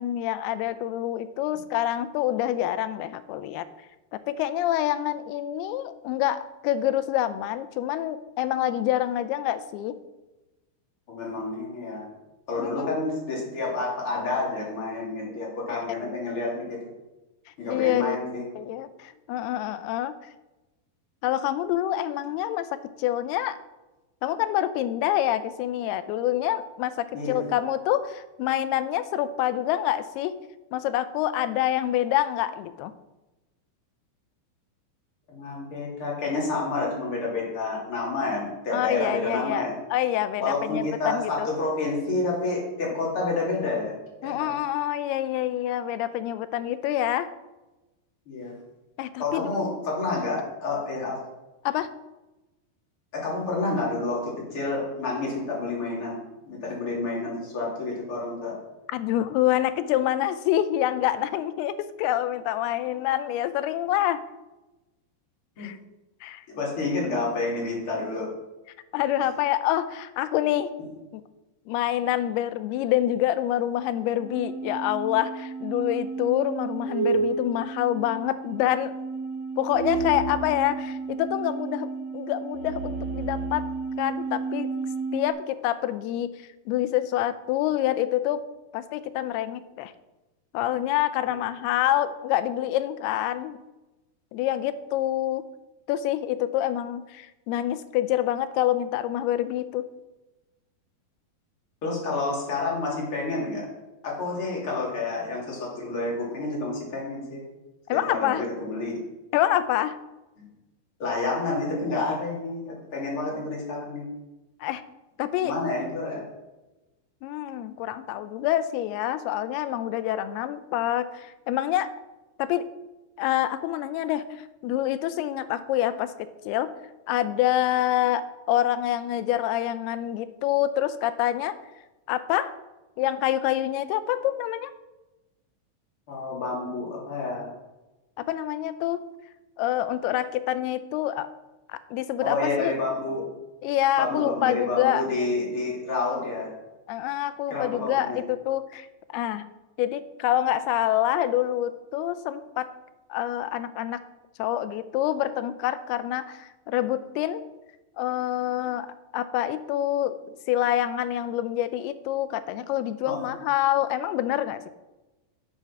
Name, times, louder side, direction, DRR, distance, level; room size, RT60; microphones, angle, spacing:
voice 1, 0.0-3.7 4.1-10.0 12.6-12.9 16.0-16.1 17.7-18.2 18.6-20.1 21.2-23.6 24.2-30.4 30.7-32.9 38.7-41.5 44.2-47.3 49.0-49.6 51.7-51.9 58.9-64.2 65.6-65.8 66.2-66.4 68.9-70.7 71.1-71.2 71.7-78.9 79.6-83.7 84.0-84.7 85.1-86.3 86.7-88.4 88.7-89.9 90.5-93.6 94.3-95.5 95.9-99.9 107.9-108.5 109.3-110.0 114.6-114.8 115.2-115.5 117.2-121.9 122.4-122.7 123.2-126.1 126.5-126.7 127.1-131.6 132.1-132.5 133.0-134.7 138.2-139.0 139.6-141.3 141.7-142.8 143.6-145.0 146.9-148.9 149.1-149.4 149.8-152.7 153.1-154.0 154.4-157.4 158.0-158.9 159.1-164.7, left 13 dB, 90° left, 13 dB, 2.6 m, -26 dB
voice 2, 11.1-12.1 12.5-16.8 17.6-18.4 27.1-27.5 35.3-39.8 40.4-43.9 44.2-44.5 48.3-48.5 49.2-51.2 53.1-56.2 56.5-58.5 65.6-65.7 66.5-68.3 91.3-91.4 101.8-103.7 104.0-107.4 107.9-108.9 110.4-110.5 111.0-114.0 115.4-116.2 136.1-137.5 142.2-143.3 144.0-146.5 147.5-148.2 163.1-163.2, left 3 dB, 35° left, -4 dB, 3.2 m, -29 dB
sound 1, 74.1-85.3, right 4 dB, 65° right, 4.1 m, -31 dB
8.0 x 7.2 x 5.8 m, 1.1 s
omnidirectional pair, 4.5 m